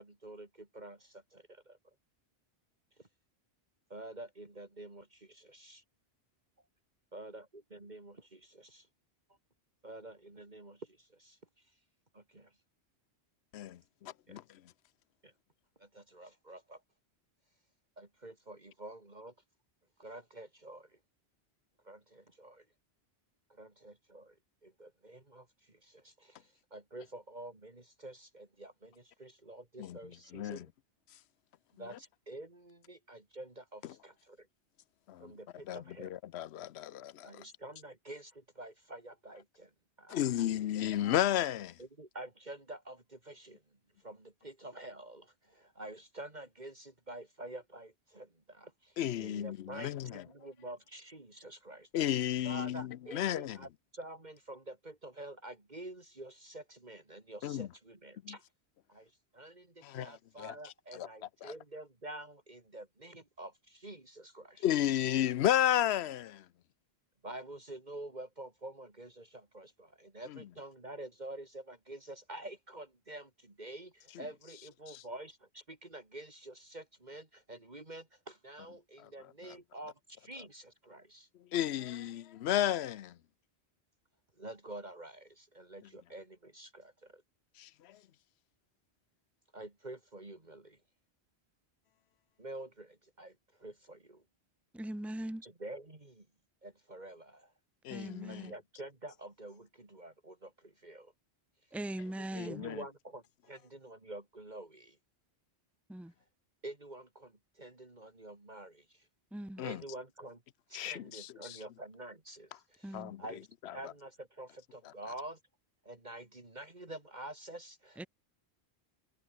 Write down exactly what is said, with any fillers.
Father, in the name of Jesus. Father, in the name of Jesus. Father, in the name of Jesus. Okay. Amen. Yeah. Yeah. Let us wrap, wrap up. I pray for Yvonne, Lord. Grant her joy. Grant her joy. Grant her joy. In the name of Jesus. I pray for all ministers and their ministries, Lord, this very season. That any agenda of scattering from the pit of hell, I stand against it by fire, by ten. Amen. Any agenda of division from the pit of hell, I stand against it by fire, by tender. In the mighty name of Jesus Christ. Father, any assignment from the pit of hell against your set men and your set women, I stand in the gap, Father, and I turn them down in the name of Jesus Christ. Amen. The Bible says, no weapon formed against us shall prosper. In every mm. tongue that exalts itself against us, I condemn today Jesus. Every evil voice speaking against your set men and women now in the name of Jesus Christ. Amen. Let God arise and let your enemies scatter. I pray for you, Millie. Mildred, I pray for you. Amen. Today and forever. Amen. The agenda of the wicked one will not prevail. Amen. Anyone contending on your glory, mm. anyone contending on your marriage, mm. anyone contending Jesus. on your finances, mm. I stand as a prophet of God and I deny them access.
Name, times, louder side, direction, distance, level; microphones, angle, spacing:
voice 1, 0.0-1.8 3.0-3.1 3.9-5.8 7.1-8.6 9.8-11.7 12.1-12.5 14.3-14.4 15.2-15.3 15.8-16.8 18.0-19.3 20.0-21.0 21.8-22.6 23.5-24.4 24.6-30.7 31.7-34.5 35.2-36.1 37.2-39.7 40.0-40.2 41.8-43.6 44.0-51.9 52.4-58.4 58.9-64.6 67.2-81.3 84.4-87.2 89.5-90.8 92.4-94.2 95.4-96.3 96.6-97.5 98.2-101.1 102.5-105.0 106.6-109.1 109.6-110.4 110.7-115.4 115.8-118.1, right 1 dB, 40° right, 2.8 m, -48 dB
voice 2, 13.5-14.4 29.8-30.0 30.3-30.6 35.1-35.2 35.7-37.4 40.1-41.7 49.0-50.1 51.9-53.6 57.4-57.7 59.8-60.1 60.4-60.5 61.0-61.1 61.4-61.5 64.6-66.4 74.9-75.0 81.5-83.1 87.6-87.7 97.8-98.5 102.4-102.8 109.6-109.8 110.7-111.3 112.9-113.2, left 12 dB, 80° left, 0.9 m, -32 dB
voice 3, 94.7-95.4 97.9-98.5 101.7-102.7 105.9-106.1 109.3-109.6 112.8-113.1 118.0-118.1, right 1 dB, ahead, 1.0 m, -40 dB
omnidirectional pair, 1.1 m